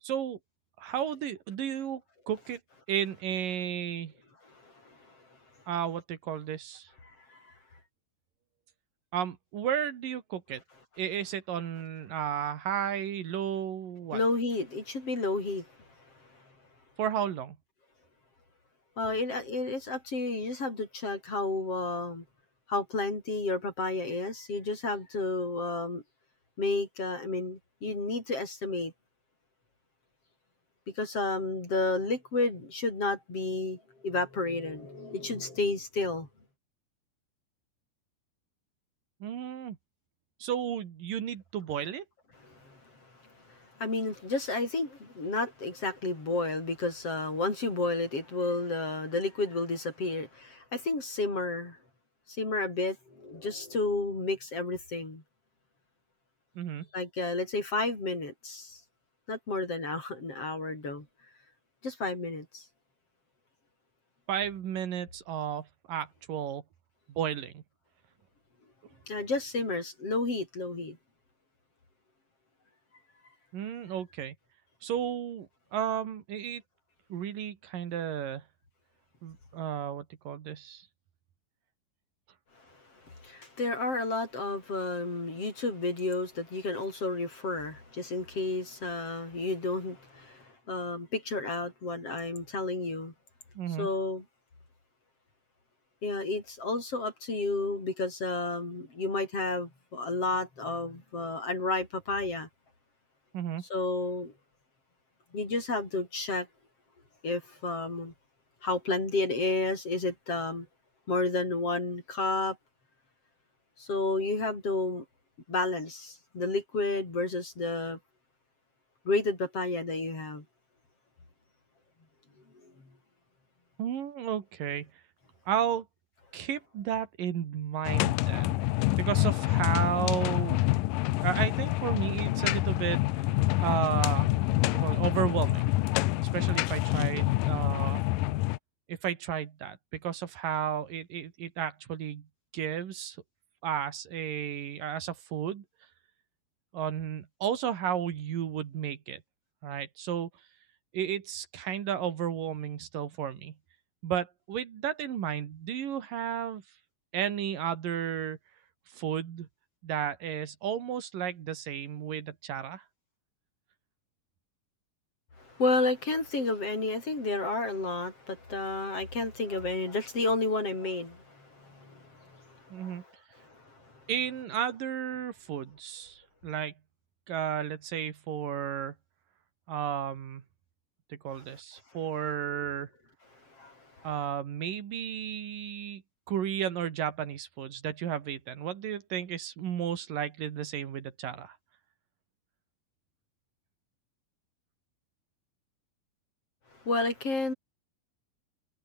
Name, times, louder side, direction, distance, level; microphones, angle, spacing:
voice 1, 0.0-0.4 0.8-2.0 2.3-2.6 2.9-4.1 5.7-6.9 9.1-10.6 11.0-14.2 17.0-17.6 39.2-39.8 40.4-42.0 56.6-56.9 64.3-66.6 67.1-67.6 73.5-74.4 74.8-75.5 75.7-76.6 77.1-78.4 79.2-80.9 93.6-93.9 103.3-103.6 123.8-124.9 125.5-125.9 126.3-128.5 128.9-130.6 131.2-133.3 133.6-134.3 134.7-135.7 136.3-138.0 138.9-142.3 142.5-143.2 143.6-145.6 146.7-149.2 149.6-150.3 150.9-153.6 154.0-156.6 157.1-158.4 158.9-159.5 159.8-162.8 172.7-173.0 174.1-176.7 177.3-179.0 179.7-180.4 181.1-182.9 184.0-186.0 186.3-191.6, right 9 dB, 75° right, 3.6 m, -33 dB
voice 2, 4.5-5.2 7.3-7.4 14.1-15.7 19.0-22.2 22.7-26.0 26.6-28.9 31.0-36.3 42.4-42.8 43.2-51.8 52.3-55.2 56.9-58.8 59.3-61.1 61.8-62.7 69.1-71.0 83.0-93.1 93.8-94.2 96.0-102.5 103.7-104.3 105.3-106.5 107.2-108.1 108.6-110.7 111.1-112.6 113.8-115.0 115.5-118.0 119.1-120.4 165.4-173.0 173.4-173.9 183.5-184.1 196.8-197.5, left 3 dB, 40° left, 7.9 m, -31 dB
sound 1, 127.9-138.6, left 19 dB, 85° left, 2.3 m, -27 dB
omnidirectional pair, 3.9 m